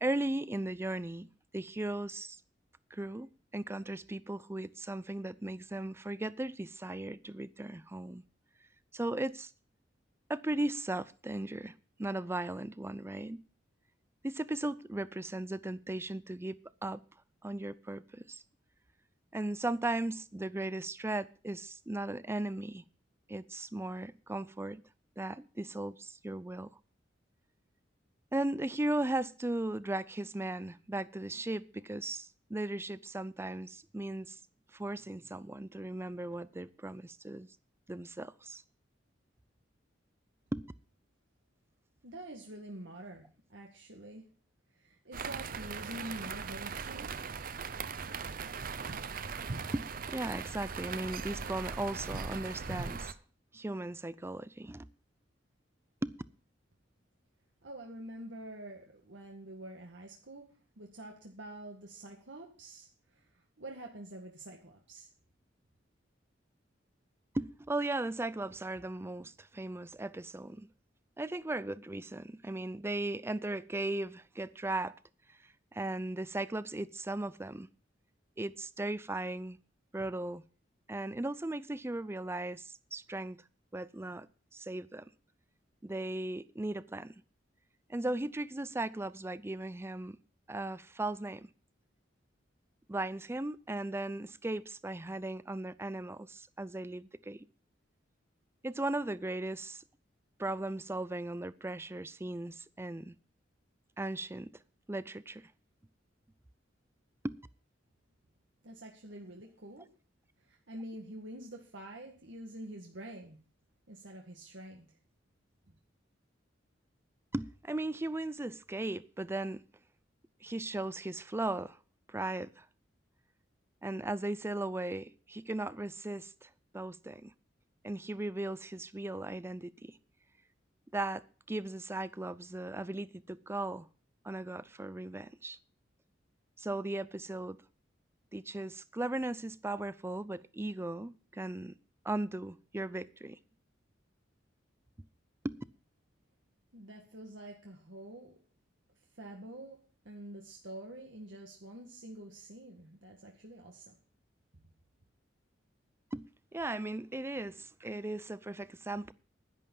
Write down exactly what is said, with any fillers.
Early in the journey, the hero's crew encounters people who eat something that makes them forget their desire to return home. So it's a pretty soft danger, not a violent one, right? This episode represents the temptation to give up on your purpose. And sometimes the greatest threat is not an enemy, it's more comfort that dissolves your will. And the hero has to drag his men back to the ship because leadership sometimes means forcing someone to remember what they promised to themselves. That is really modern, actually. It's like maybe more virtue. Yeah, exactly. I mean, this poem also understands human psychology. Oh, I remember when we were in high school, we talked about the Cyclops. What happens there with the Cyclops? Well, yeah, the Cyclops are the most famous episode. I think for a good reason. I mean, they enter a cave, get trapped, and the Cyclops eats some of them. It's terrifying, brutal, and it also makes the hero realize strength will not save them. They need a plan. And so he tricks the Cyclops by giving him a false name, blinds him, and then escapes by hiding under animals as they leave the cave. It's one of the greatest problem solving under pressure scenes in ancient literature. That's actually really cool. I mean, he wins the fight using his brain instead of his strength. I mean, he wins the escape, but then he shows his flaw, pride. And as they sail away, he cannot resist boasting, and he reveals his real identity. That gives the Cyclops the ability to call on a god for revenge. So the episode teaches cleverness is powerful, but ego can undo your victory. That feels like a whole fable and the story in just one single scene. That's actually awesome. Yeah, I mean, it is. It is a perfect example.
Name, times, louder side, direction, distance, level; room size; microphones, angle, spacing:
voice 1, 0.0-1.3 1.5-2.4 2.9-8.2 8.9-9.5 10.3-13.4 14.2-17.0 17.4-18.4 19.3-22.8 23.3-24.8 25.2-26.7 28.3-34.4 34.7-37.5 37.9-38.6 40.5-40.6 49.7-53.1 53.5-54.9 56.0-56.1 67.3-70.7 71.2-74.9 75.3-75.4 75.7-77.7 78.4-79.6 79.9-80.4 80.9-83.4 83.7-85.1 85.8-87.1 87.9-90.2 90.5-91.5 92.9-97.5 98.6-99.8 100.4-103.1 104.0-104.5 104.9-105.5 107.2-107.3 117.3-119.6 120.4-121.8 122.1-122.7 123.8-127.3 127.8-130.0 130.9-133.9 134.2-135.6 136.6-137.6 138.3-141.7 142.0-143.4 145.4-145.6 156.1-156.2 156.5-159.1, right 2 dB, 15° right, 0.5 m, -37 dB
voice 2, 42.0-43.3 43.5-44.2 44.7-47.1 57.6-60.5 60.8-65.1 108.6-109.9 110.4-113.4 113.9-114.9 146.7-148.4 149.2-154.0, right 1 dB, 75° right, 1.8 m, -47 dB
sound 1, 45.1-53.1, right 5 dB, 50° right, 0.7 m, -39 dB
11.0 x 11.0 x 5.5 m
head